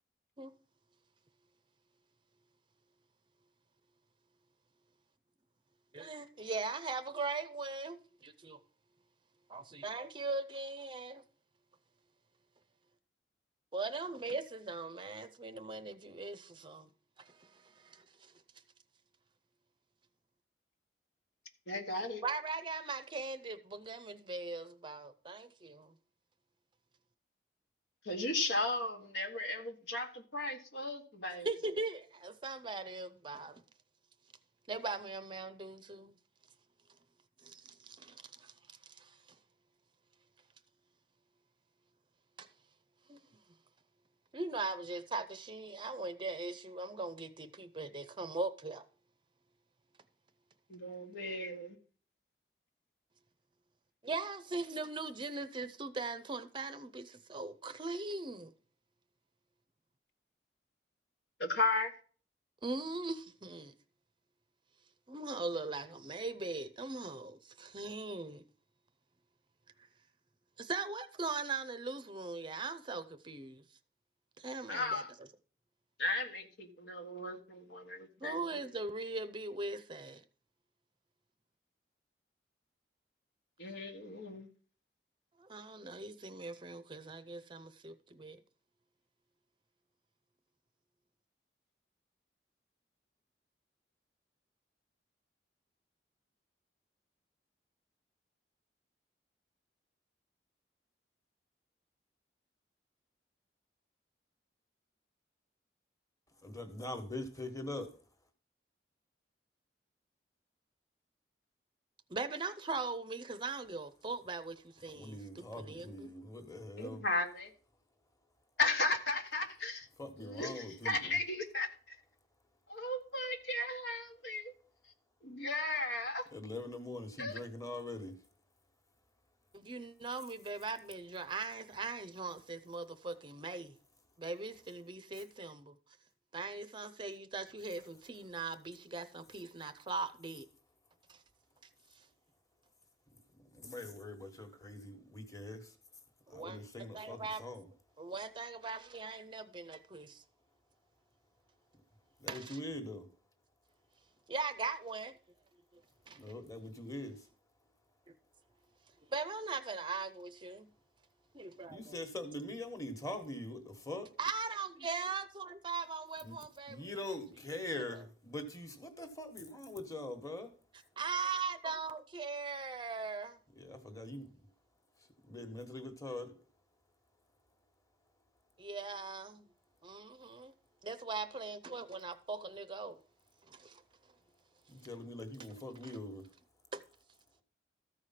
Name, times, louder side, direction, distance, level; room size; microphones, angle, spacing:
voice 1, 5.9-8.6 9.5-11.2 13.7-16.9 17.2-18.3 22.2-25.9 31.4-33.6 34.7-36.1 37.4-38.5 38.8-39.2 42.4-42.5 43.1-43.2 44.3-48.8 54.0-58.5 62.6-63.7 65.1-68.4 70.6-73.6 74.4-75.0 78.2-80.2 85.4-88.4 112.1-116.1 129.5-133.7 134.2-135.7 136.3-140.5 141.1-141.2 146.3-146.6 146.9-147.4 148.0-150.2 152.3-152.6 154.3-155.1 156.1-156.2 159.1-160.7 161.3-162.0 164.2-166.9 167.9-168.0 171.0-173.4 178.6-179.5 179.8-180.5 180.8-183.0 183.5-183.8 185.8-185.9 186.7-186.8, right 3 dB, 25° right, 0.5 m, -40 dB
voice 2, 21.7-22.2 28.0-31.5 50.7-51.8 61.4-62.0 74.7-75.1 76.0-78.6 83.6-84.5 116.8-117.5 118.6-119.9 120.2-121.7 122.7-124.5 125.2-126.2 127.2-127.4, left 2 dB, 80° left, 1.5 m, -35 dB
voice 3, 106.4-107.9 114.9-117.0 120.0-121.2 126.3-128.2 143.4-145.7 146.3-147.7 152.2-153.1 156.1-157.3 161.7-164.1 166.2-166.4 166.7-170.5 173.6-174.3 175.3-176.3 184.7-186.3, left 1 dB, 20° left, 1.3 m, -43 dB
13.5 x 4.9 x 5.7 m
head